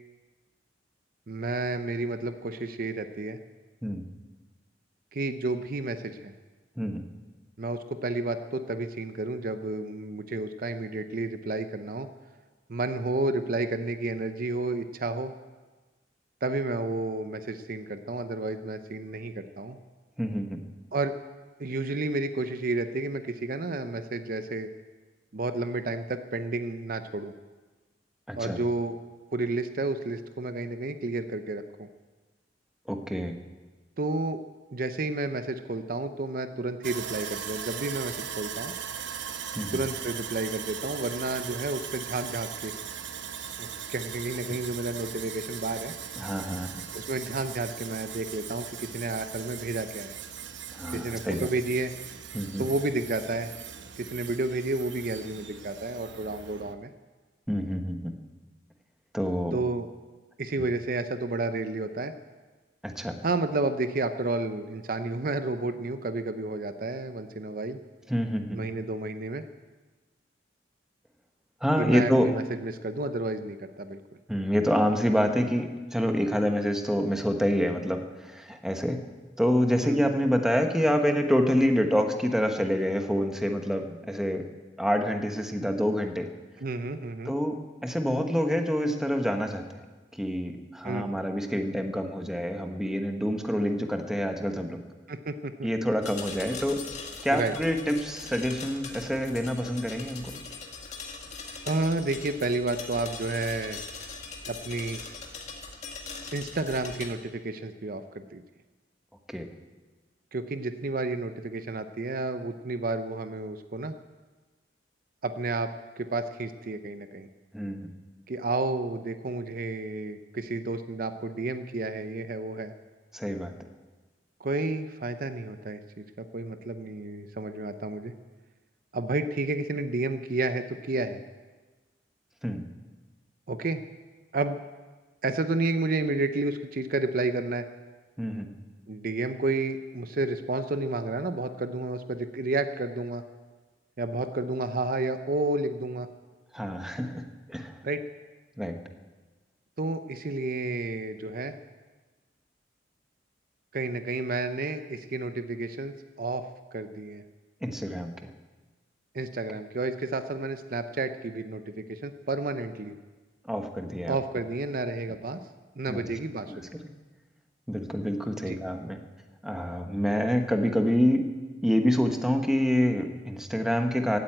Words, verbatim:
मैं मेरी मतलब कोशिश यही रहती है हुँ, कि जो भी मैसेज है, हुँ, मैं उसको पहली बात तो तभी सीन करूँ जब मुझे उसका इमीडिएटली रिप्लाई करना हो, मन हो, रिप्लाई करने की एनर्जी हो, इच्छा हो, तभी मैं वो मैसेज सीन करता हूँ, अदरवाइज़ मैं सीन नहीं करता हूँ। हुँ, हुँ, हुँ, और यूजुअली मेरी कोशिश यही रहती है कि मैं किसी का ना मैसेज ऐसे बहुत लंबे टाइम तक पेंडिंग ना छोड़ूँ और अच्छा, जो पूरी लिस्ट है, उस लिस्ट को मैं कहीं न कहीं क्लियर करके रखूँ। ओके, तो जैसे ही मैं मैसेज खोलता हूँ, तो मैं तुरंत ही रिप्लाई कर देता हूँ। जब भी मैं मैसेज खोलता हूँ, हुँ, हुँ, तुरंत रिप्लाई कर देता हूँ, वरना जो है उस पे झाँक-झाँक के कहीं कहीं न कहीं जो मेरा नोटिफ़िकेशन बार है, हाँ, हाँ, उसमें झाँक-झाँक के मैं देख लेता हूँ कि किसी ने असल में भेजा क्या है। किसी हाँ, ने सही फ़ोटो बात भेजी है, है। हुँ, तो हुँ, वो भी दिख जाता है। किसी ने वीडियो भेजी है, वो भी गैलरी में दिख जाता है, ऑटो डाउनलोड ऑन है। हुँ, हुँ, हुँ, हुँ, तो तो इसी वज़ह से ऐसा तो बड़ा रेयरली होता है। अच्छा, हाँ, मतलब अब देखिए आफ्टर ऑल इंसान ही हूँ मैं, रोबोट नहीं हूँ, कभी-कभी हो जाता है वन्स इन अ व्हाइल, हुँ, हुँ, हुँ, महीने दो महीने में कि हाँ, ये मैं तो कोई मैसेज मिस कर दूँ, अदरवाइज़ नहीं करता बिल्कुल। हुँ, ये तो आम-सी बात है कि चलो एक आधा मैसेज तो मिस होता ही है मतलब ऐसे। तो जैसे कि हुँ, आपने बताया कि आप यानी टोटली डिटॉक्स की तरफ चले गए हैं फ़ोन से मतलब ऐसे आठ घंटे से सीधा दो घंटे। हुँ, हुँ, हुँ, हुँ, तो ऐसे बहुत लोग हैं जो इस तरफ जाना चाहते हैं कि हाँ, हुँ। हमारा भी स्क्रीन टाइम कम हो जाए, हम भी ये डूम स्क्रॉलिंग जो करते हैं आजकल सब लोग, ये थोड़ा कम हो जाए। तो क्या आप राइट। थोड़े टिप्स, सजेशंस ऐसे देना पसंद करेंगे हमको? अ, देखिए पहली बात तो आप जो है अपनी इंस्टाग्राम की नोटिफ़िकेशंस भी ऑफ कर दीजिए। ओके। क्योंकि जितनी बार ये नोटिफ़िकेशन आती है, उतनी बार वो हमें उसको ना अपने आप के पास खींचती है कहीं न कहीं, हुँ, कि आओ देखो मुझे किसी दोस्त ने आपको डीएम किया है, ये है, वो है। सही बात है। कोई फ़ायदा नहीं होता इस चीज़ का, कोई मतलब नहीं समझ में आता मुझे। अब भाई ठीक है किसी ने डीएम किया है तो किया है, हुँ, ओके? अब ऐसा तो नहीं है कि मुझे इमीडिएटली उस चीज़ का रिप्लाई करना है। हुँ, हुँ, डीएम कोई मुझसे रिस्पॉन्स तो नहीं माँग रहा है ना, बहुत कर दूँगा उस पे रिक रिएक्ट कर दूँगा या बहुत कर दूँगा हा, हा या ओ लिख दूँगा, हाँ। राइट? राइट। तो इसीलिए जो है कहीं न कहीं मैंने इसकी नोटिफ़िकेशंस ऑफ कर दी हैं, इंस्टाग्राम के। इंस्टाग्राम की और इसके साथ-साथ मैंने स्नैपचैट की भी नोटिफ़िकेशंस परमानेंटली ऑफ कर दिया ऑफ कर आपने। दी है, ना रहेगा बाँस, ना ना बजेगी बजेगी बाँसुरी। बाँसुरी। बिल्कुल, बिल्कुल सही जी। कहा आपने। अ, मैं कभी-कभी ये भी सोचता हूँ कि ये इंस्टाग्राम के कारण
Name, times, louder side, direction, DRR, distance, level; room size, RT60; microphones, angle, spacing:
voice 1, 1.3-3.4 5.1-6.3 7.6-12.1 12.7-15.3 16.4-19.8 20.9-21.1 21.6-24.7 25.3-27.3 28.3-29.0 29.3-31.9 34.0-34.4 34.7-38.7 39.7-42.7 43.6-45.9 46.9-50.2 50.9-51.9 52.6-53.5 54.0-56.9 59.5-59.9 60.4-62.1 63.2-67.8 68.5-69.4 71.8-74.0 79.8-80.0 86.6-87.3 90.8-91.1 95.1-95.7 97.3-97.5 101.6-103.8 104.4-105.0 106.3-108.4 110.3-114.0 115.2-115.7 116.0-117.3 118.3-122.7 124.4-128.1 128.9-131.2 133.5-133.8 134.3-134.6 135.2-137.7 138.9-143.2 144.0-146.1 147.8-148.0 149.8-151.6 153.7-156.4 156.7-157.2 159.1-163.0 164.1-165.4 165.8-166.7 168.4-168.6, right 2 dB, 50° right, 10 dB, 0.6 m, -31 dB
voice 2, 20.2-20.6 28.3-28.6 32.9-33.4 39.5-39.8 46.2-46.8 50.8-51.5 52.3-52.6 57.5-58.1 59.1-59.5 62.8-63.1 68.1-68.6 71.6-72.3 74.3-79.0 79.4-84.4 84.8-86.3 87.2-89.6 90.1-94.8 95.6-96.8 97.2-100.3 109.3-109.5 117.5-117.9 123.1-123.5 132.4-132.6 138.2-138.5 146.5-147.8 148.6-148.8 157.6-158.1 163.4-164.2 165.9-166.1 166.5-166.6 167.7-169.0 169.4-171.3 171.6-174.2, equal, 5° right, 4 dB, 1.1 m, -27 dB
Sawing, 36.8-56.7, right 8 dB, 80° right, 0.9 m, -39 dB
sound 1, 96.0-107.1, left 4 dB, 40° left, 1.9 m, -41 dB
15.5 x 9.1 x 8.8 m, 1.3 s
head